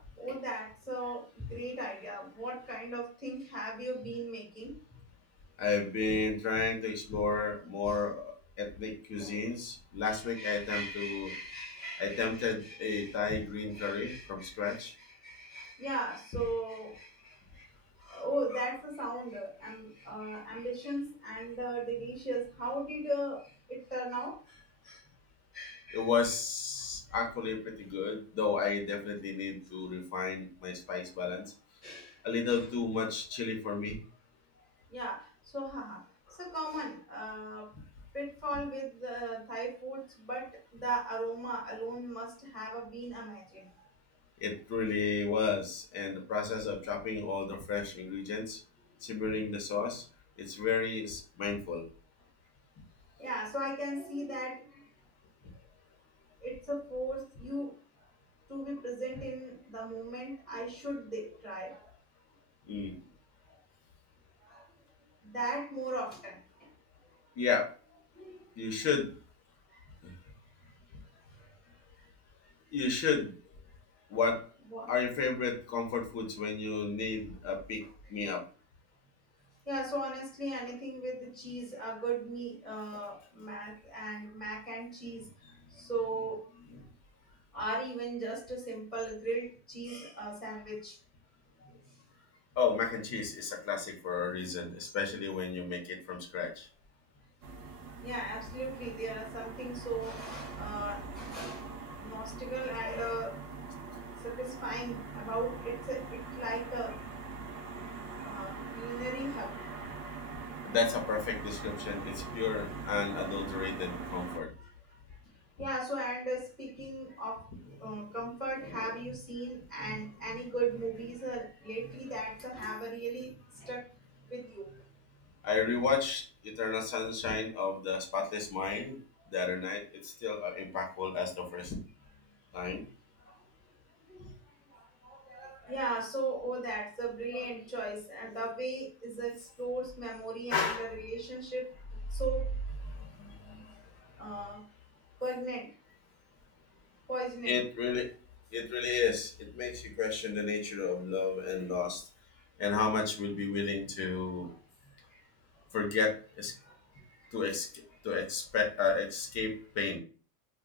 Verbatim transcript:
Oh, that's a great idea. What kind of thing have you been making? I've been trying to explore more ethnic cuisines. Last week I attempted to I attempted a Thai green curry from scratch. Yeah, so oh, that's the sound. Uh, am, uh, ambitions and uh, delicious. How did uh, it turn out? It was actually pretty good, though I definitely need to refine my spice balance. A little too much chili for me. Yeah, so haha. So common uh, pitfall with uh, Thai foods, but the aroma alone must have been amazing. It really was. And the process of chopping all the fresh ingredients, simmering the sauce, it's very s- mindful. Yeah, so I can see that it's a force you to be present in the moment. I should de- try Mm. that more often. Yeah, you should you should. What Wow. are your favorite comfort foods when you need a pick me up? Yeah, so honestly, anything with the cheese, a good me uh, mac and mac and cheese. So, or even just a simple grilled cheese uh, sandwich. Oh, mac and cheese is a classic for a reason, especially when you make it from scratch. Yeah, absolutely. There are something so uh, nostalgical and uh, satisfying about it's it's like a uh, culinary hub. That's a perfect description. It's pure, unadulterated comfort. Yeah. So, and uh, speaking of uh, comfort, have you seen and any good movies uh, lately that uh, have uh, really stuck with you? I rewatched Eternal Sunshine of the Spotless Mind the other night. It's still uh, impactful as the first time. Yeah. So, oh, that's a brilliant choice, and the way is explores memory and the relationship. It's so uh, poignant. Poignant. It really, it really is. It makes you question the nature of love and loss, and how much we'll be willing to forget is to ex- to expect uh, escape pain.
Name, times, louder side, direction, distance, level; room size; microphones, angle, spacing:
voice 1, 0.0-4.8 7.9-8.0 9.2-9.4 10.0-13.2 13.7-17.7 18.0-25.0 25.5-26.1 31.8-32.2 32.5-32.6 34.9-37.7 38.1-43.7 53.2-54.8 56.4-57.7 58.5-61.9 64.4-64.7 65.2-66.7 68.1-68.5 69.7-69.8 74.7-74.9 79.6-85.3 85.7-86.5 87.5-91.0 91.6-91.7 97.9-101.7 102.0-103.4 104.2-107.2 108.2-109.8 110.1-110.3 111.9-112.0 114.2-114.3 115.6-117.5 117.8-123.9 124.3-124.7 133.2-133.4 134.1-134.3 134.7-141.7 142.1-142.5 144.2-144.6 145.2-145.7 147.1-147.6 154.4-154.5 155.1-155.2 156.6-157.3, right 2 dB, ahead, 1.3 m, -38 dB
voice 2, 5.6-11.3 12.0-14.9 22.0-22.1 25.9-31.5 32.2-34.0 44.4-48.6 49.0-50.0 50.4-51.9 62.7-63.0 67.4-67.7 68.6-69.1 70.0-70.1 72.7-73.3 74.1-74.5 74.9-77.8 78.1-78.4 82.9-83.0 86.1-86.3 86.7-86.8 92.6-96.7 109.0-109.1 109.8-109.9 110.6-114.5 115.6-115.7 117.6-118.0 118.5-119.2 119.8-121.1 122.1-122.2 125.4-129.0 129.3-131.8 132.5-132.8 134.2-134.3 140.5-141.0 142.7-143.7 144.3-144.4 147.4-148.1 148.5-152.0 152.6-154.5 155.7-156.5 157.3-160.0, left 5 dB, 30° left, 0.9 m, -33 dB
sound 1, 97.4-114.4, right 4 dB, 40° right, 0.5 m, -43 dB
2.4 x 2.4 x 3.8 m
supercardioid pair, 135°, 50 cm